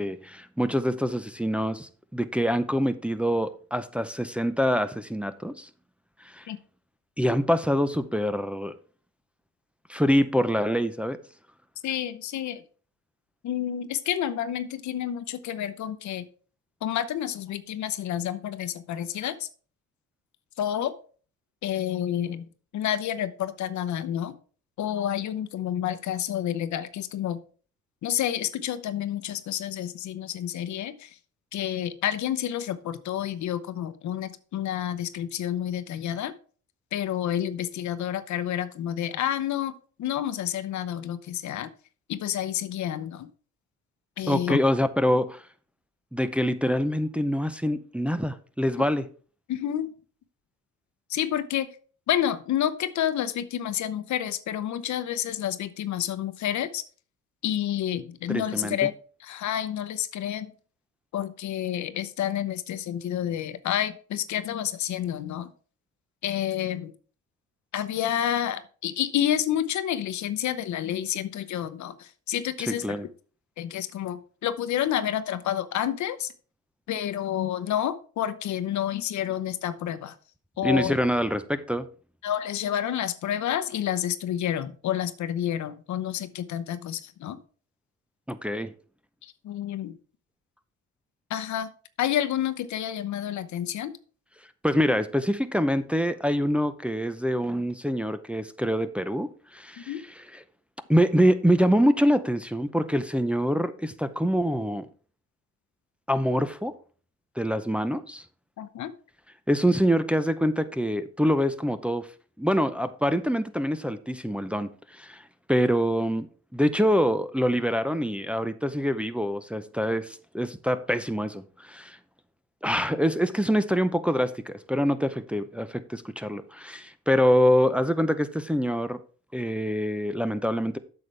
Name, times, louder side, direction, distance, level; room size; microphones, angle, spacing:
voice 1, 0.0-5.7 6.2-6.5 7.2-8.7 9.9-11.2 44.3-45.4 46.1-49.1 58.3-58.8 72.7-73.1 80.6-81.9 88.3-88.7 94.6-99.9 100.9-104.9 106.1-106.7 107.4-108.2 109.5-112.1 112.4-115.2 115.5-116.3 116.5-122.0 122.6-129.0 129.3-130.8, equal, 5° right, 0.6 m, -25 dB
voice 2, 11.8-12.6 13.4-16.3 16.8-19.5 20.6-20.9 21.6-22.4 22.7-24.3 24.8-27.4 28.0-31.1 31.5-36.3 36.9-41.7 42.1-43.3 44.2-44.6 49.5-49.9 51.1-51.7 52.1-56.8 57.4-58.9 59.2-60.5 61.1-65.5 66.2-66.9 67.7-73.1 73.6-76.3 76.9-80.1 80.6-81.0 82.2-87.4 89.2-90.0 91.3-91.7 92.0-93.9 99.9-100.0 108.6-108.9, left 11 dB, 70° left, 0.8 m, -29 dB
8.4 x 6.8 x 3.3 m
cardioid pair, 90°, 30 cm